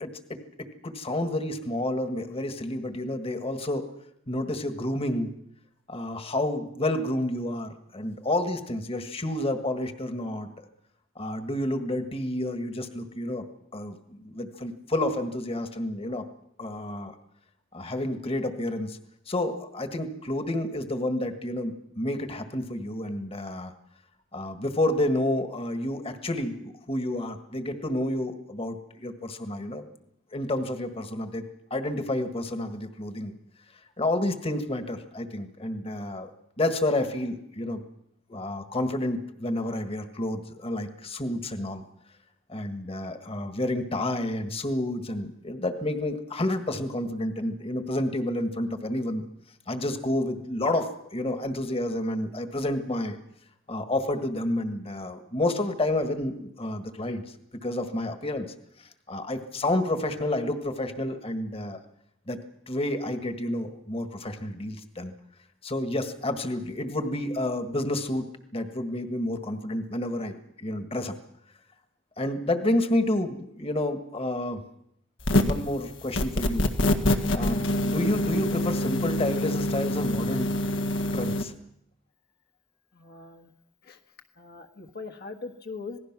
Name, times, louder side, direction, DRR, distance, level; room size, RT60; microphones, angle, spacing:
voice 1, 0.0-3.8 4.3-5.3 5.9-10.5 11.2-13.4 13.7-16.2 16.6-17.1 17.7-19.0 19.3-23.7 24.3-29.8 30.3-33.3 34.0-36.3 36.6-37.8 38.3-41.8 42.5-49.2 49.7-53.2 53.7-57.3 57.6-58.5 59.1-61.8 62.3-62.4 62.7-65.1 65.6-68.3 68.5-71.1 72.2-74.6 75.4-76.6 77.3-80.5 81.1-81.5, left 1 dB, 30° left, 8 dB, 1.6 m, -30 dB
sound 1, 75.2-75.7 76.1-81.4, left 1 dB, 80° left, 1.8 m, -25 dB
voice 2, 82.9-83.5 83.8-84.0 84.4-86.0, left 4 dB, 55° left, 4 dB, 1.5 m, -40 dB
26.5 x 18.5 x 6.1 m, 0.76 s
head